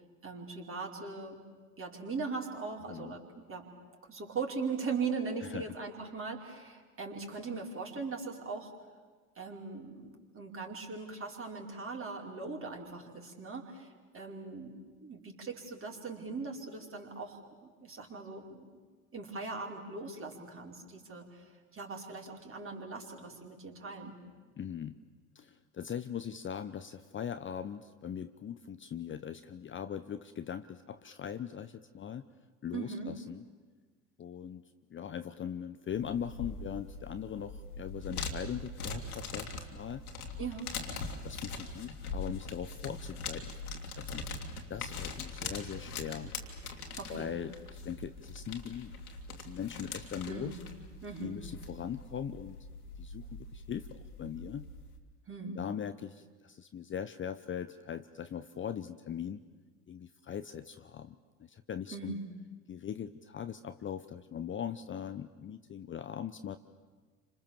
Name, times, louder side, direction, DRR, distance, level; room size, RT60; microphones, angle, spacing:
voice 1, 0.2-1.4 1.8-3.7 4.0-8.7 9.3-17.4 17.8-18.8 19.1-24.2 32.7-33.1 40.4-40.7 47.0-47.4 50.2-50.6 51.0-51.4 55.3-55.6 61.9-62.2, right 4 dB, 30° right, 1 dB, 5.0 m, -40 dB
voice 2, 5.4-5.7 24.6-25.0 25.3-32.3 32.6-33.4 34.2-40.1 41.0-44.3 44.7-46.3 47.1-48.9 49.3-50.6 51.2-52.6 53.0-54.7 55.4-59.4 59.9-62.2 62.7-66.6, left 8 dB, 25° left, 10 dB, 0.9 m, -40 dB
sound 1, 35.9-55.0, left 3 dB, 85° left, 2.7 m, -42 dB
29.5 x 26.5 x 7.3 m, 1.4 s
hypercardioid pair, 70°, 44 cm